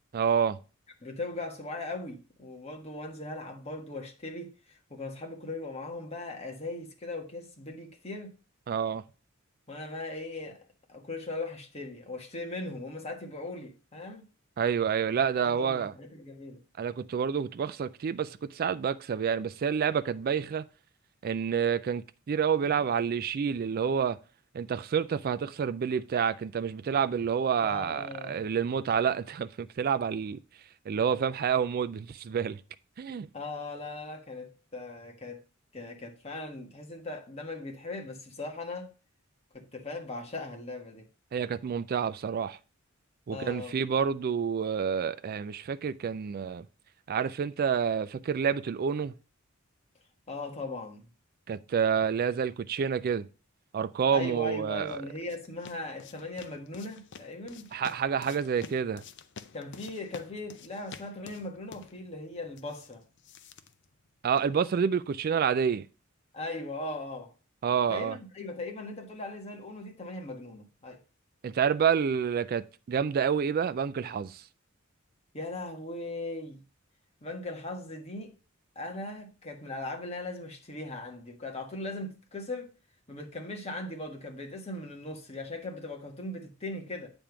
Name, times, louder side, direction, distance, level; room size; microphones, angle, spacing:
voice 1, 0.1-0.6 8.7-9.0 14.6-15.9 16.8-20.7 21.2-24.2 24.5-30.4 30.9-32.6 33.0-33.3 41.3-42.6 43.3-46.6 47.1-49.1 51.5-53.3 53.7-55.0 57.7-59.0 64.2-65.9 67.6-68.2 71.4-74.4, right 7 dB, 45° right, 0.3 m, -28 dB
voice 2, 1.0-8.3 9.7-10.6 10.9-14.2 15.4-16.6 27.6-28.4 33.3-35.4 35.7-38.9 39.5-41.0 43.3-43.8 50.3-51.1 54.1-57.7 59.5-63.0 66.3-67.3 67.9-71.0 75.3-76.6 77.2-78.3 78.7-82.7 83.1-87.1, left 2 dB, 30° left, 1.5 m, -39 dB
sound 1, 54.6-64.6, left 5 dB, 60° left, 0.6 m, -50 dB
8.7 x 3.5 x 5.9 m
head